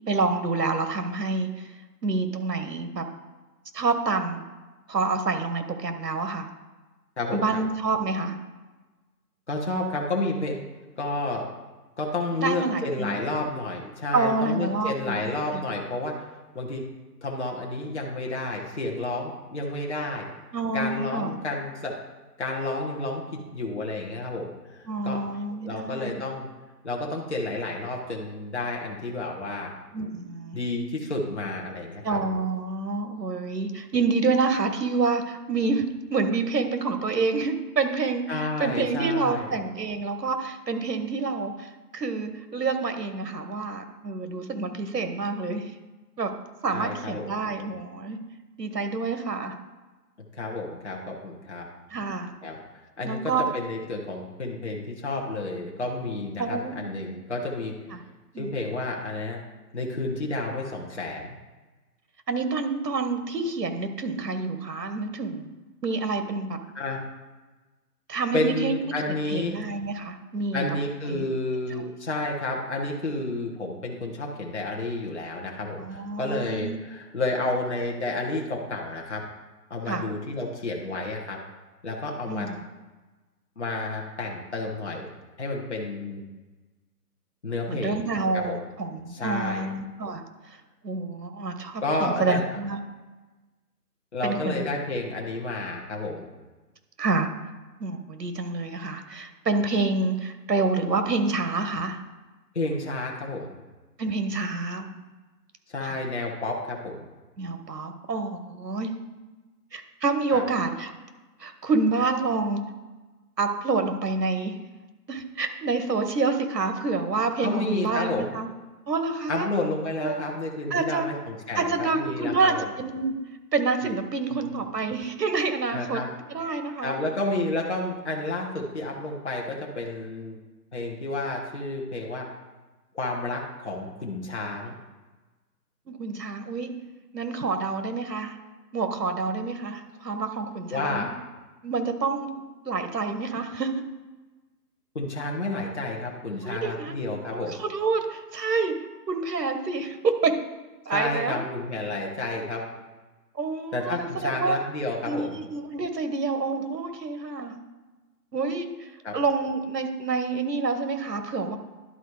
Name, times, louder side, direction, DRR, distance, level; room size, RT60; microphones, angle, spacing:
voice 1, 0.1-1.7 2.0-3.1 3.7-4.4 4.9-6.5 7.3-8.4 12.3-13.2 14.1-15.6 20.5-21.3 24.9-26.1 29.9-30.6 32.0-45.7 46.2-46.3 46.6-48.2 48.6-49.5 51.9-52.3 53.0-53.4 56.4-56.7 57.9-58.0 58.3-58.6 62.3-65.6 65.8-66.6 68.1-68.7 69.1-70.7 71.1-71.3 75.8-76.8 79.9-80.1 82.3-82.6 87.7-90.2 90.8-92.8 94.2-94.7 97.0-97.3 97.8-102.0 104.0-105.0 105.8-106.1 107.4-108.9 109.7-110.9 111.4-112.6 113.4-114.6 115.1-118.5 118.9-119.5 120.0-120.2 120.7-121.0 121.5-123.1 123.5-126.0 126.3-127.0 135.9-136.7 137.1-138.4 138.7-141.1 141.6-142.3 142.6-143.8 146.4-146.9 147.3-148.8 149.1-150.3 150.9-151.4 153.3-154.6 155.0-157.5 158.3-161.6, right 3 dB, 75° right, 8 dB, 1.2 m, -28 dB
voice 2, 7.2-7.6 9.5-10.6 11.0-11.5 12.0-16.3 16.5-16.8 17.2-20.3 20.7-22.0 22.4-25.2 25.6-26.5 26.8-29.7 30.5-32.2 38.3-39.5 46.7-47.3 50.3-51.7 52.4-52.6 53.0-57.7 58.4-59.4 59.7-61.4 66.7-67.0 68.3-69.6 70.5-79.2 79.7-81.4 81.8-82.5 83.6-85.1 85.4-86.3 87.4-88.0 88.3-88.6 89.1-89.7 91.8-92.4 94.1-96.3 102.5-103.5 105.7-107.0 110.3-110.4 117.4-118.3 119.3-122.6 124.5-124.6 125.7-126.1 126.8-130.4 130.7-132.3 132.9-134.7 140.7-141.1 144.9-147.6 150.9-152.6 153.7-155.4 159.0-159.2, left 2 dB, 45° left, -1 dB, 1.2 m, -30 dB
11.0 x 4.0 x 4.7 m, 1.2 s
hypercardioid pair, 180°, 49 cm